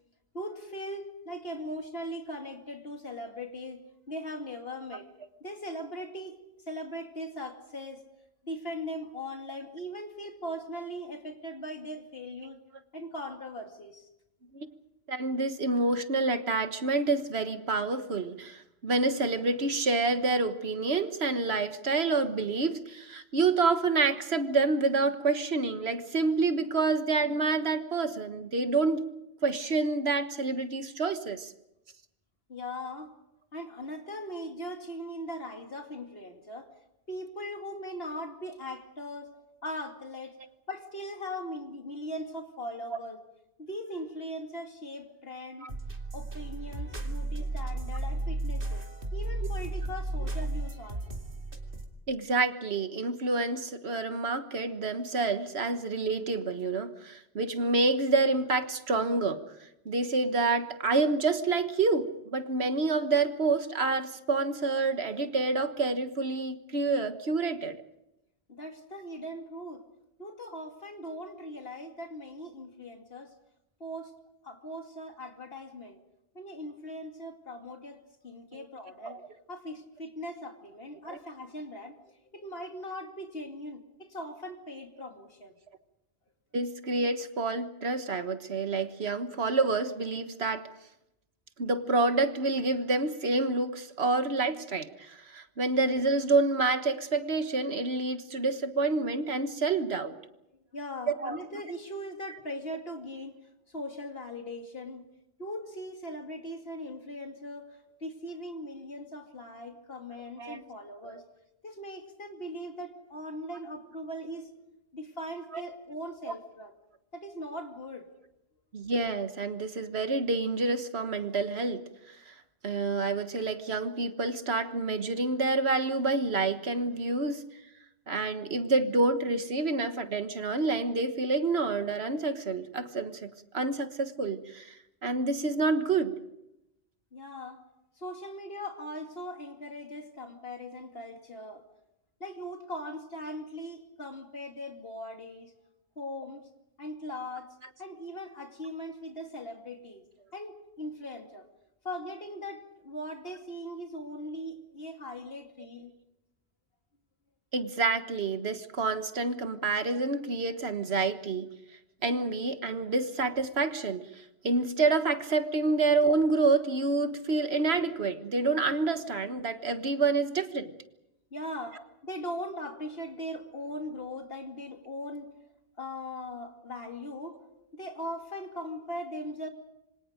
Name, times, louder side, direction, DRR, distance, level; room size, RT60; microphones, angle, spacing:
voice 1, 0.3-3.8 4.1-5.1 5.4-6.4 6.7-8.0 8.4-12.6 12.9-14.1 32.5-33.1 33.5-36.7 37.1-39.3 39.6-40.4 40.7-43.2 43.6-45.7 46.1-48.8 49.1-51.2 68.5-69.8 70.2-73.3 73.8-74.1 74.4-76.0 76.3-79.2 79.5-85.5 100.7-103.4 103.7-105.0 105.4-111.2 111.6-116.7 117.1-118.1 137.1-137.6 138.0-141.6 142.2-145.5 146.0-146.5 146.8-150.1 150.3-151.5 151.8-155.9 171.3-175.3 175.8-179.5, left 1 dB, 65° left, 4 dB, 2.7 m, -40 dB
voice 2, 15.1-29.1 29.4-31.5 42.9-43.0 45.6-45.7 52.1-59.4 59.8-67.8 78.5-78.6 79.0-79.2 81.0-81.2 86.5-90.7 91.6-100.2 101.1-101.4 110.4-110.6 115.5-115.6 116.3-116.4 118.7-122.3 122.6-127.4 128.1-136.2 157.5-161.5 162.0-164.1 164.4-170.7, right 3 dB, 80° right, 9 dB, 1.7 m, -28 dB
sound 1, 45.7-51.9, right 2 dB, 55° right, 2.8 m, -34 dB
27.0 x 24.5 x 5.1 m, 0.87 s
omnidirectional pair, 1.1 m